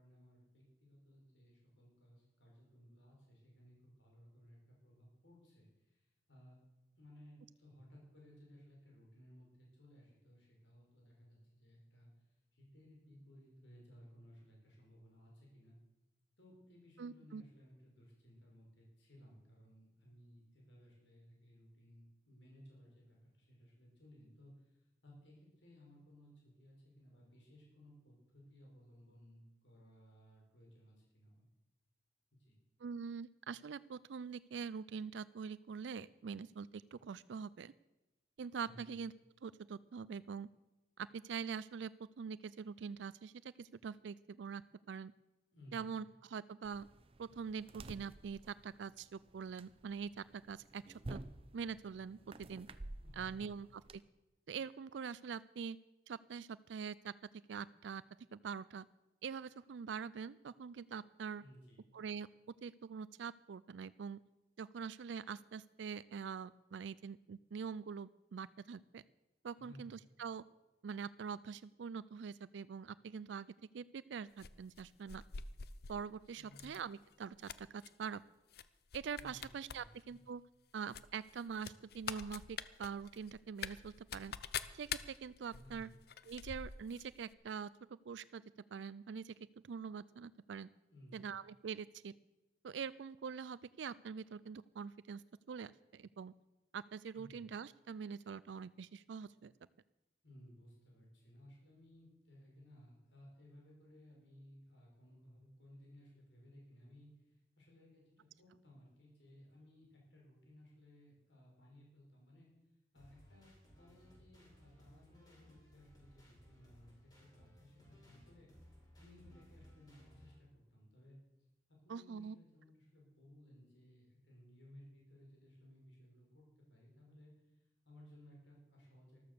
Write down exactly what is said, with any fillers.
কারণে আমার ব্যক্তিগত যে সকল কাজ কার্যক্রমগুলো আছে সেখানে খুব ভালো রকমের একটা প্রভাব পড়ছে। আ মানে তো হঠাৎ করে যদি আসলে একটা রুটিনের মধ্যে চলে আসি তো সেটাও তো দেখা যাচ্ছে যে একটা হিতের বিপরীত হয়ে যাওয়ার কোনো আসলে একটা সম্ভাবনা আছে কিনা? তো এই হুম, বিষয়গুলো হুম। নিয়ে আসলে আমি একটু দুশ্চিন্তার মধ্যে ছিলাম। কারণ আমি এভাবে আসলে এই রুটিন মেনে চলার যে ব্যাপারটা সেটা আসলে চলিনি। তো আ এক্ষেত্রে আমার কোনো ঝুঁকি আছে কিনা বা বিশেষ কোনো পদ্ধতি অবলম্বন করার প্রয়োজন আছে কিনা আমার? জি। উম আসলে প্রথম দিকে রুটিনটা তৈরি করলে মেনে চলতে একটু কষ্ট হবে। কিন্তু হ্যাঁ, আপনাকে হ্যাঁ। কিন্তু একটু ধৈর্য ধরতে হবে এবং আপনি চাইলে আসলে প্রথম দিকে যে রুটিনটা আছে সেটা কিছুটা ফ্লেক্সিবল রাখতে পারেন। উম জি। যেমন হয়তোবা প্রথম দিন রুটিনে আপনি চার টা কাজ যোগ করলেন। মানে এই চার টা কাজ এক সপ্তাহ মেনে চললেন প্রতিদিন আ আচ্ছা। নিয়ম মাফিক। তো এরকম করে আসলে আপনি সপ্তাহে, সপ্তাহে চার টা থেকে আট টা, আট টা থেকে বারো টা এভাবে যখন বাড়াবেন তখন কিন্তু আপনার উম জি। উপরে অতিরিক্ত কোনো চাপ পড়বে না এবং যখন আসলে আস্তে, আস্তে অ্যা মানে এই যে নিয়মগুলো বাড়তে থাকবে, তখন হ্যাঁ, কিন্তু হ্যাঁ। সেটাও মানে আপনার অভ্যাসে পরিণত হয়ে যাবে এবং আপনি কিন্তু আগে থেকেই প্রিপেয়ার থাকবেন যে আসলে না, পরবর্তী সপ্তাহে আমি কিন্তু আরো চার টা কাজ বাড়াবো। এটার আচ্ছা। পাশাপাশি আপনি কিন্তু আ একটা মাস যদি নিয়ম মাফিক বা রুটিনটাকে মেনে চলতে পারেন, সেক্ষেত্রে কিন্তু হ্যাঁ, আপনার হ্যাঁ। নিজের নিজেকে একটা ছোট পুরস্কার দিতে পারেন বা নিজেকে একটু ধন্যবাদ জানাতে পারেন উম যে, জি। "না, আমি পেরেছি।" তো এরকম করলে হবে কি আপনার ভেতর কিন্তু কনফিডেন্স টা চলে আসবে এবং আপনার যে হুম, হুম। রুটিনটা সেটা মেনে চলাটা অনেক বেশি সহজ হয়ে যাবে। হুম, বুঝতে পারছি। না আসলে আমি এর আগে না আ এভাবে করে আমি আ কোনোভাবে কোনদিনই আসলে ভেবে দেখিনি। আমি আসলে আগে যেটা আচ্ছা। করতাম আরকি যে আমি একটা রুটিন আসলে আ বানিয়ে ফেলতাম। মানে আ একটা বলা যায় যে আ তাড়াহুড়োর মধ্যে আসলে যে রুটিন বানানোর ক্ষেত্রে কাজটা সেটা না করে আমি ওইটাকে আসলে নেওয়ার চেষ্টা করতাম। তবে আপনি ওহো! বিষয়টা যেমনটা আসলে বললেন যে একটা নিয়মের ভিতরে যদি আসলে আমি বিষয়গুলো করতে পারি তাহলে আমার জন্য একটা আ সহজ এক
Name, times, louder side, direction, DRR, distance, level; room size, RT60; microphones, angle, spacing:
voice 1, 0.0-6.6 6.9-15.8 16.4-31.5 32.3-32.6 38.6-38.9 45.5-45.8 53.0-53.5 61.4-61.8 69.6-70.0 76.3-76.8 79.2-80.2 85.5-85.9 90.9-91.3 97.1-97.4 100.2-113.5 113.8-121.2 121.8-129.3, equal, 90° left, -2 dB, 5.1 m, -60 dB
voice 2, 17.0-17.4 32.8-37.7 38.4-39.1 39.4-40.5 41.0-44.6 44.9-45.1 45.7-46.9 47.2-51.2 51.5-52.7 53.2-54.0 54.5-55.8 56.1-57.1 57.5-58.0 58.3-58.9 59.2-61.4 61.9-62.3 62.6-64.2 64.6-69.0 69.4-70.4 70.8-75.2 75.9-78.2 78.9-80.4 80.7-84.3 84.7-85.9 86.3-87.7 88.1-88.4 88.7-89.3 89.6-90.7 91.1-92.1 92.6-95.2 95.5-96.3 96.7-99.5 121.9-122.3, right 6 dB, 80° right, 17 dB, 0.4 m, -44 dB
Fridge Door Opening and Closing, 46.6-54.0, right 2 dB, 30° right, 0.6 m, -52 dB
sound 1, 74.4-76.0 76.5-76.8 77.1-77.9 78.5-78.7 78.9-79.8 80.1-80.2 80.9-87.1 87.3-87.4, left 7 dB, 60° left, 0.7 m, -45 dB
Juno Pulse Square, 113.0-120.4, equal, 20° left, 6.1 m, -62 dB
13.5 x 13.0 x 6.8 m, 1.0 s
head